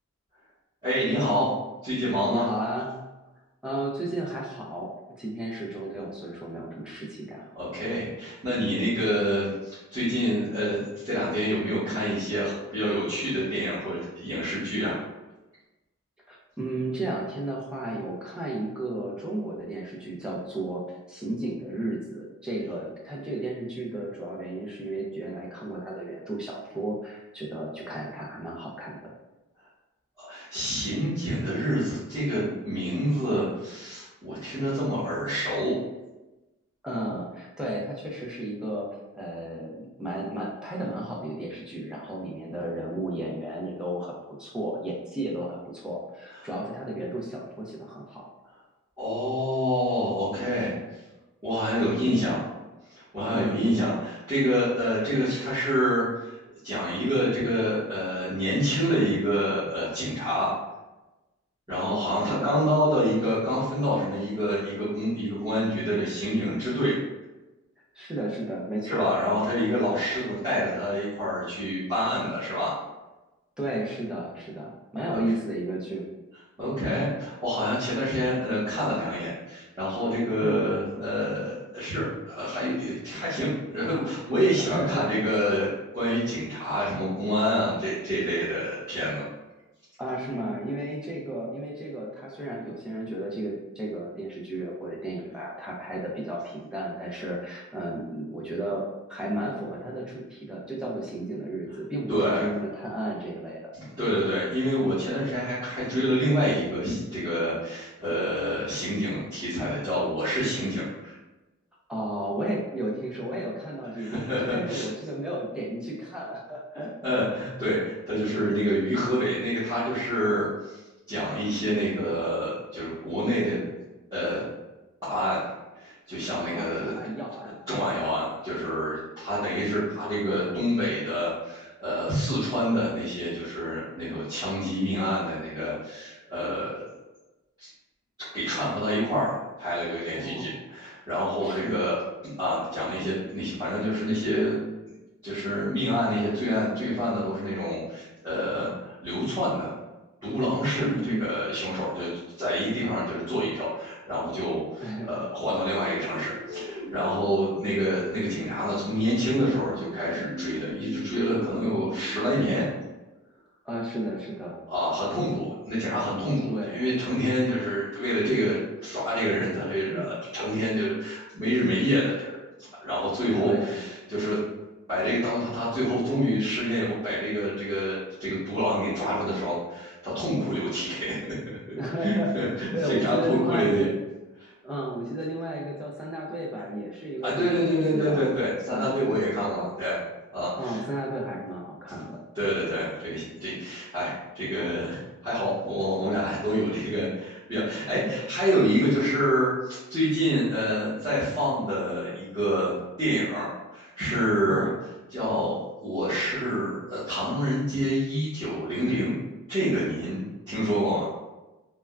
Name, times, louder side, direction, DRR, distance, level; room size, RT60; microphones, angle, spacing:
voice 1, 0.8-1.5 1.8-2.5 7.5-15.0 30.2-35.7 49.0-50.7 51.4-52.4 52.9-56.4 56.6-60.5 61.7-67.0 68.8-72.7 75.1-75.2 76.6-85.7 85.9-89.2 102.1-102.5 104.0-111.1 113.9-114.9 117.0-120.8 121.1-123.6 124.1-124.4 125.0-125.5 125.7-126.9 127.7-136.8 137.6-137.7 138.3-142.0 142.4-144.5 145.2-149.7 150.2-150.9 151.2-152.1 152.4-162.7 164.7-172.4 172.8-174.4 174.9-181.4 181.7-181.8 182.0-183.9 184.4-184.5 187.2-190.0 190.3-190.8 191.9-192.0 192.3-204.6 205.1-209.1 209.5-211.1, equal, 20° right, -15 dB, 1.0 m, -27 dB
voice 2, 2.3-3.0 3.6-7.5 16.3-20.8 21.1-29.0 36.8-38.9 39.1-48.3 53.3-53.6 62.2-62.7 67.9-69.1 70.1-70.2 73.6-76.1 80.4-80.6 84.6-85.1 90.0-103.7 111.9-116.9 126.5-127.6 140.2-140.5 141.4-142.0 150.8-151.3 154.8-155.2 163.6-164.6 166.5-166.8 169.6-170.1 173.4-173.9 181.7-182.3 182.7-183.9 184.6-188.2 188.7-189.7 190.6-192.2 197.9-198.2 204.5-204.7, right 1 dB, 5° right, -4 dB, 0.4 m, -33 dB
sound 1, 155.6-162.7, left 1 dB, 50° right, 0.8 m, -39 dB
3.3 x 2.2 x 2.3 m, 1.0 s
head